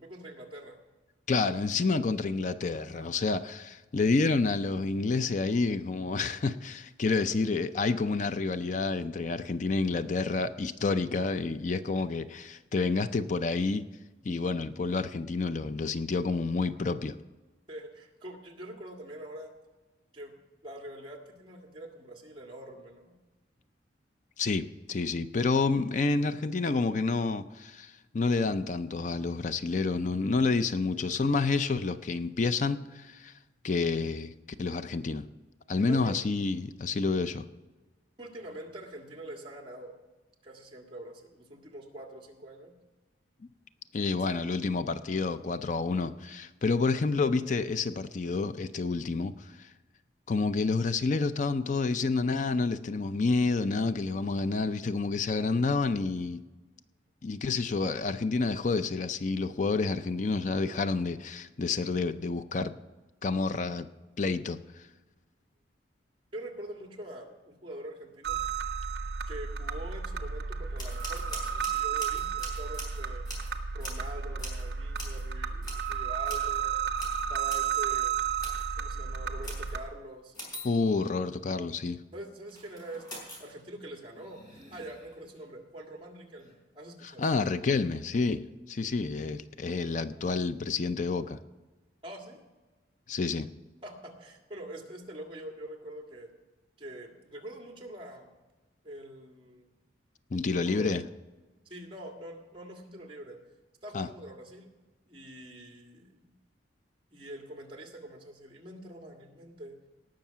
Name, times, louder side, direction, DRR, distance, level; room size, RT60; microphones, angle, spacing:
voice 1, 0.0-0.8 7.2-7.3 17.7-19.5 20.1-20.4 20.6-23.1 35.9-36.2 38.2-40.0 40.4-42.8 44.0-44.5 66.3-68.4 69.3-73.2 73.7-76.8 77.3-78.2 78.8-80.6 82.1-87.3 92.0-92.4 93.8-96.3 96.8-98.3 98.8-99.7 100.5-101.0 101.7-103.4 103.8-104.7 105.1-106.3 107.1-109.8, right 1 dB, 30° right, 2 dB, 1.8 m, -44 dB
voice 2, 1.3-13.8 14.2-17.2 24.4-33.3 33.6-34.3 34.6-35.3 35.7-37.4 43.9-49.7 50.3-56.4 57.2-62.7 63.2-63.9 64.2-64.6 80.6-82.0 87.0-91.4 93.1-93.5 100.3-101.0 103.9-104.1, left 3 dB, 40° left, 12 dB, 0.4 m, -29 dB
sound 1, 68.2-79.8, right 7 dB, 60° right, 0.8 m, -32 dB
sound 2, 70.8-74.1 74.4-74.7 74.9-75.3 75.6-75.9 76.3-76.6 76.9-77.8 78.4-78.7 79.4-79.7 80.3-81.4 82.5-83.5 83.9-85.2 86.3-86.5 87.2-87.7, equal, 25° left, 4.3 m, -44 dB
18.0 x 6.4 x 5.7 m, 1.2 s
head